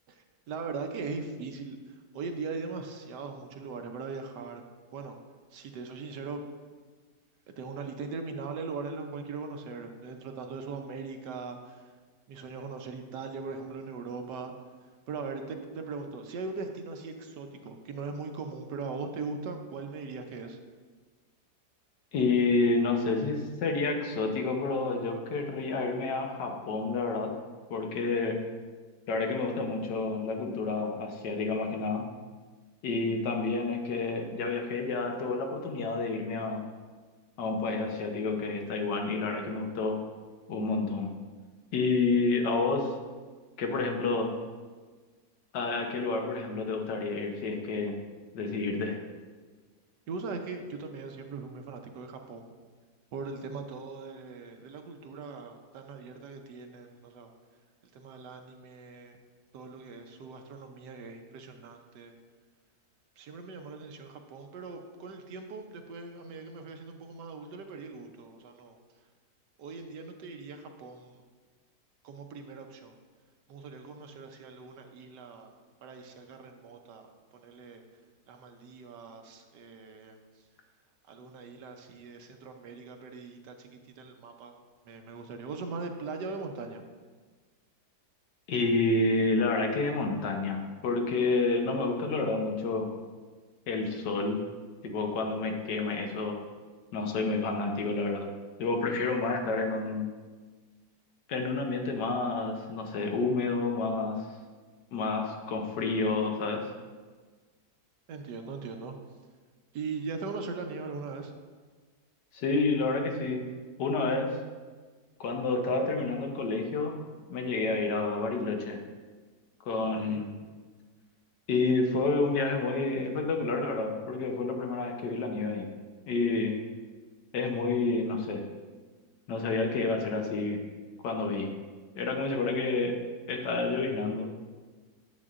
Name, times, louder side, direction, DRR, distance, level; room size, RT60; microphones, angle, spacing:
voice 1, 0.5-1.8 2.1-4.6 4.9-5.2 5.5-6.4 7.6-11.8 12.3-14.5 15.1-20.6 50.1-52.5 53.1-57.3 57.9-59.2 59.5-62.1 63.2-68.8 69.6-71.2 72.0-73.0 73.5-75.5 75.8-77.1 77.3-77.8 78.3-80.2 81.1-83.7 84.0-84.5 84.9-86.8 108.1-109.0 109.7-111.3 119.8-120.2, right 4 dB, 80° right, 5 dB, 1.3 m, -40 dB
voice 2, 22.1-27.3 27.7-28.4 29.1-32.1 32.8-36.6 37.4-40.0 40.5-41.1 41.7-42.9 43.6-44.3 45.5-47.9 48.3-49.0 88.5-92.9 93.7-94.4 94.8-96.3 96.9-98.3 98.6-100.1 101.3-104.2 104.9-106.6 112.3-113.4 113.8-114.3 115.2-117.0 117.3-118.8 119.7-120.3 121.5-125.7 126.0-126.6 127.3-128.4 129.3-130.6 131.0-131.5 131.9-132.9 133.3-134.3, left 3 dB, 85° left, 3 dB, 1.5 m, -29 dB
9.6 x 7.2 x 2.5 m, 1.4 s
omnidirectional pair, 1.8 m